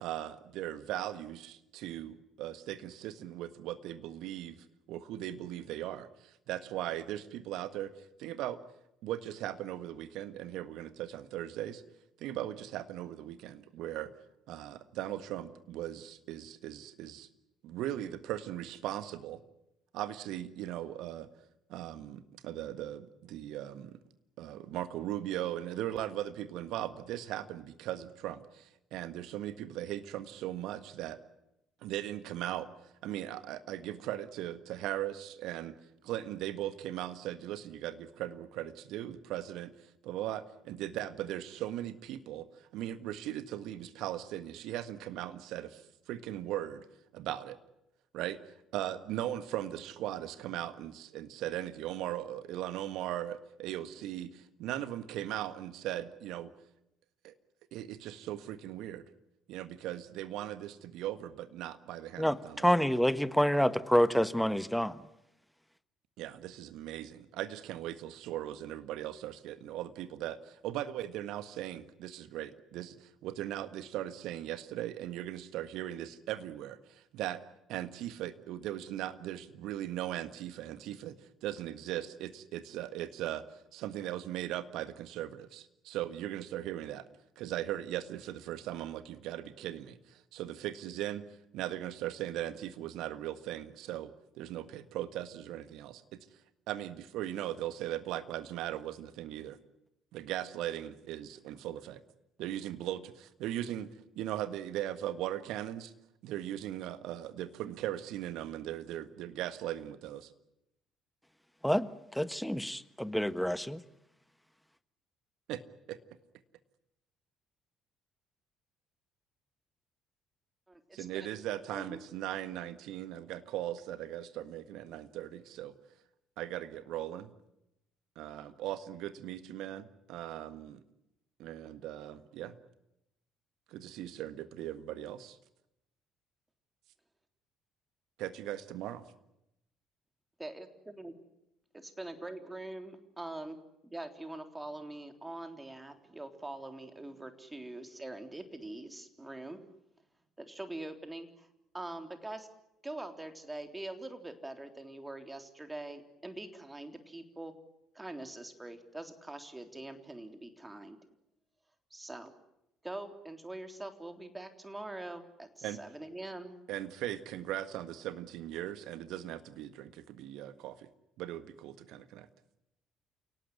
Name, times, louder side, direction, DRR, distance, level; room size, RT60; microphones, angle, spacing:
voice 1, 0.0-8.6 9.0-11.8 12.2-14.1 14.5-17.3 17.6-19.4 19.9-21.3 21.7-24.0 24.4-31.2 31.8-35.7 36.0-46.8 47.1-47.6 48.1-48.4 48.7-56.5 57.2-57.3 57.7-59.0 59.5-62.9 66.2-77.4 77.7-87.1 87.3-91.2 91.5-96.2 96.7-99.6 100.1-102.0 102.4-105.9 106.2-110.3 115.5-115.6 115.9-116.0 120.9-125.7 126.4-127.3 128.1-130.8 131.4-132.5 133.7-135.4 138.2-139.0 165.6-165.8 166.7-170.9 171.2-172.3, right 12 dB, 65° right, 12 dB, 1.6 m, -39 dB
voice 2, 62.6-65.0 111.6-113.8, equal, ahead, 14 dB, 1.3 m, -28 dB
voice 3, 120.7-121.3 121.7-122.0 140.4-141.1 141.7-149.6 150.4-151.5 151.7-152.5 152.8-157.5 158.0-161.0 161.9-162.3 162.8-166.5, right 2 dB, 15° right, 7 dB, 3.6 m, -44 dB
29.0 x 18.5 x 9.7 m, 0.85 s
figure-of-eight pair, 50°, 0 cm